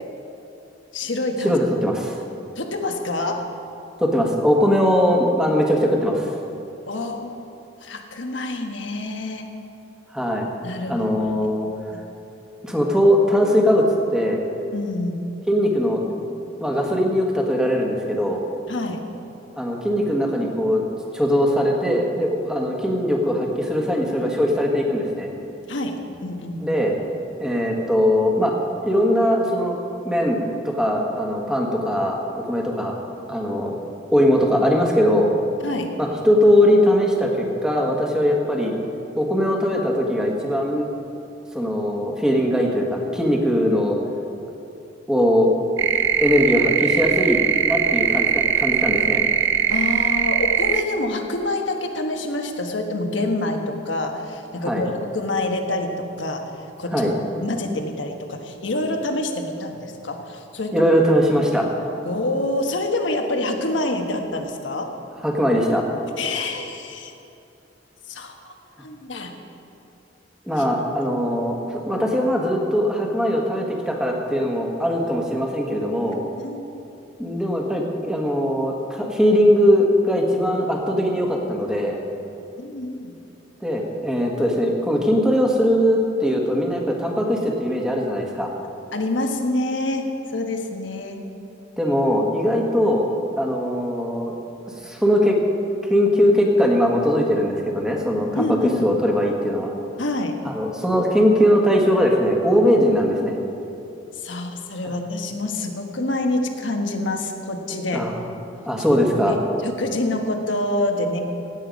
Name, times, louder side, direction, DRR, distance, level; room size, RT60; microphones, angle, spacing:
voice 1, 0.9-1.6 2.6-3.5 6.9-7.4 7.8-9.5 10.6-11.0 11.9-12.0 14.7-15.2 18.7-19.0 25.7-26.6 35.6-35.9 49.7-56.5 56.8-57.1 57.4-60.9 62.0-64.9 66.2-67.1 68.1-68.5 68.8-69.4 70.6-70.7 76.1-76.8 82.6-83.1 88.9-91.2 98.4-99.0 100.0-100.4 104.2-108.1 109.3-111.2, left 2 dB, 80° left, 4 dB, 1.3 m, -27 dB
voice 2, 1.4-2.2 4.0-6.3 10.1-10.5 10.9-11.7 12.6-14.4 15.5-16.2 16.6-18.4 19.6-20.8 21.1-25.3 26.6-26.9 27.4-28.5 28.8-29.8 30.0-30.4 30.6-32.2 32.4-32.9 33.3-33.7 34.1-35.3 36.0-38.7 39.2-40.9 41.5-44.0 45.1-45.5 46.2-49.2 54.6-54.8 56.9-57.1 60.7-61.7 65.2-65.8 70.4-76.2 77.2-82.0 83.6-88.5 91.8-93.1 93.4-94.3 94.8-95.4 95.9-99.7 100.4-103.4 107.9-108.2 108.7-109.4, equal, 5° right, 0 dB, 1.5 m, -20 dB
sound 1, 45.8-50.8, right 9 dB, 85° right, 0.5 m, -20 dB
16.5 x 9.1 x 5.2 m, 2.8 s
head